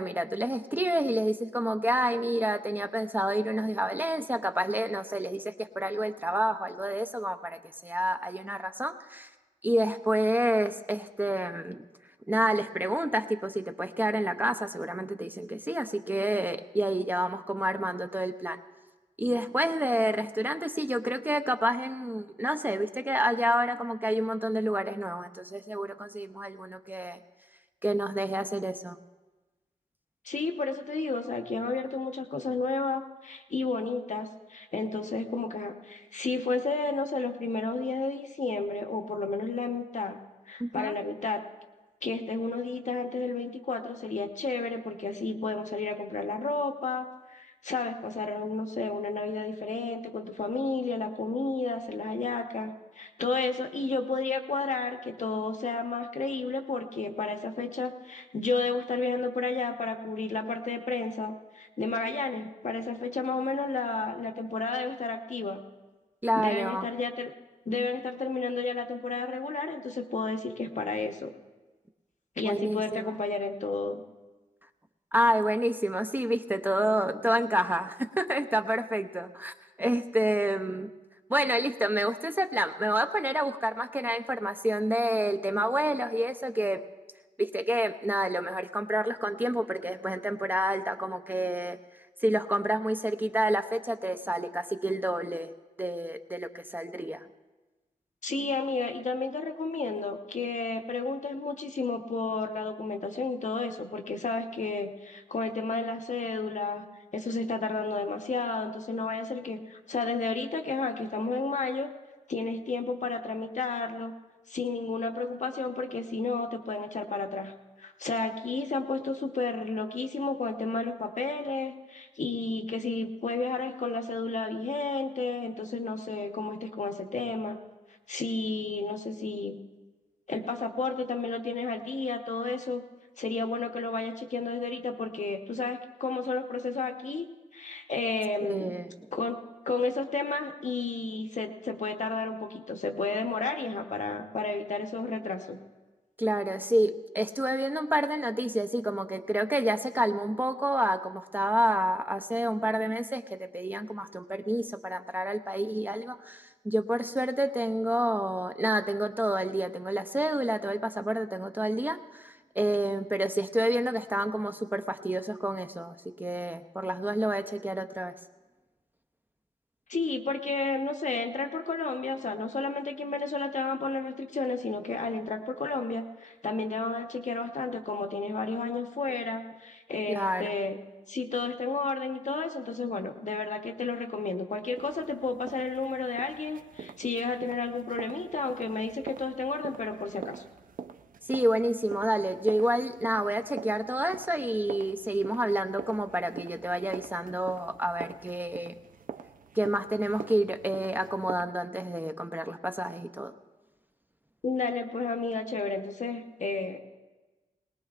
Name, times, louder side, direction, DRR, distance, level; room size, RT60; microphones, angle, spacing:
voice 1, 0.0-9.3 9.6-11.8 12.3-18.6 19.2-27.2 27.8-29.0 40.6-40.9 66.2-66.9 72.4-73.1 75.1-80.9 81.3-86.8 87.4-91.8 92.2-95.5 95.8-97.3 138.4-138.9 146.2-168.1 180.1-180.5 191.3-198.7 199.5-203.3, right 1 dB, 15° right, 9 dB, 0.5 m, -29 dB
voice 2, 30.2-40.2 40.5-41.4 42.0-65.6 66.3-67.3 67.7-71.3 72.4-74.0 98.2-106.8 107.1-111.9 112.3-114.1 114.5-117.5 117.8-127.6 128.1-129.6 130.3-132.8 133.2-137.3 137.5-138.7 139.1-139.4 139.6-145.6 169.9-180.8 181.1-190.4 204.4-206.8, left 3 dB, 55° left, 4 dB, 1.0 m, -32 dB
sound 1, 184.8-201.4, right 6 dB, 70° right, 0.5 m, -44 dB
21.0 x 20.0 x 2.5 m, 1.2 s
wide cardioid pair, 105°, 14 cm